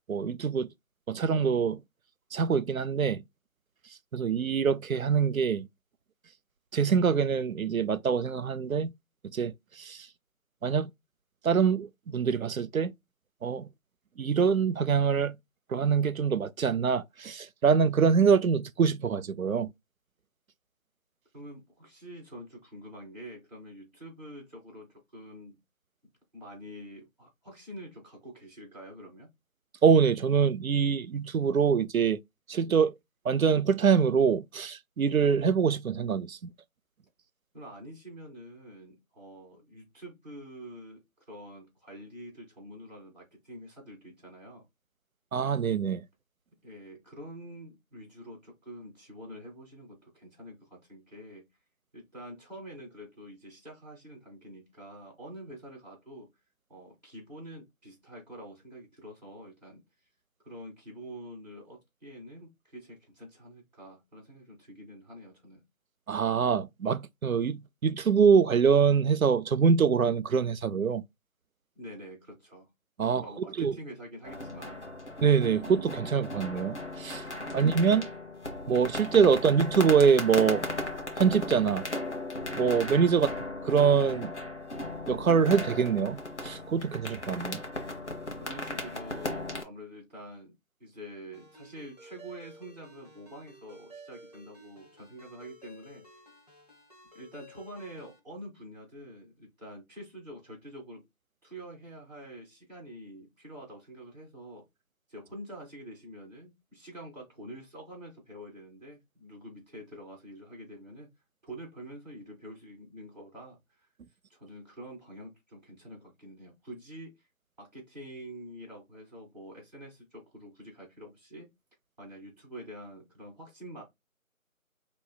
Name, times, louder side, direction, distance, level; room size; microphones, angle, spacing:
voice 1, 0.1-0.7 1.1-1.8 2.3-3.2 4.1-5.7 6.7-8.9 9.3-10.1 10.6-10.9 11.4-12.9 13.4-13.7 14.2-15.4 15.7-19.7 29.8-32.2 32.5-32.9 33.2-36.5 45.3-46.0 66.1-71.0 73.0-73.2 73.6-73.7 75.2-77.2 77.5-78.1 78.7-80.7 81.2-81.9 82.5-83.3 83.6-84.3 85.1-87.6, right 6 dB, 75° right, 0.6 m, -24 dB
voice 2, 21.3-25.6 26.3-29.3 37.5-44.7 46.6-51.5 51.9-56.3 56.7-59.8 60.4-65.6 71.7-72.7 73.0-74.9 83.1-83.4 88.4-96.0 97.1-101.0 101.4-104.6 105.1-111.1 111.4-113.9 114.3-117.3 117.6-121.5 122.0-123.8, equal, 30° right, 2.2 m, -46 dB
sound 1, 74.2-89.6, left 2 dB, 55° left, 1.0 m, -37 dB
Ringtone, 91.3-98.2, right 1 dB, 30° left, 1.1 m, -53 dB
4.5 x 3.0 x 2.2 m
figure-of-eight pair, 175°, 42 cm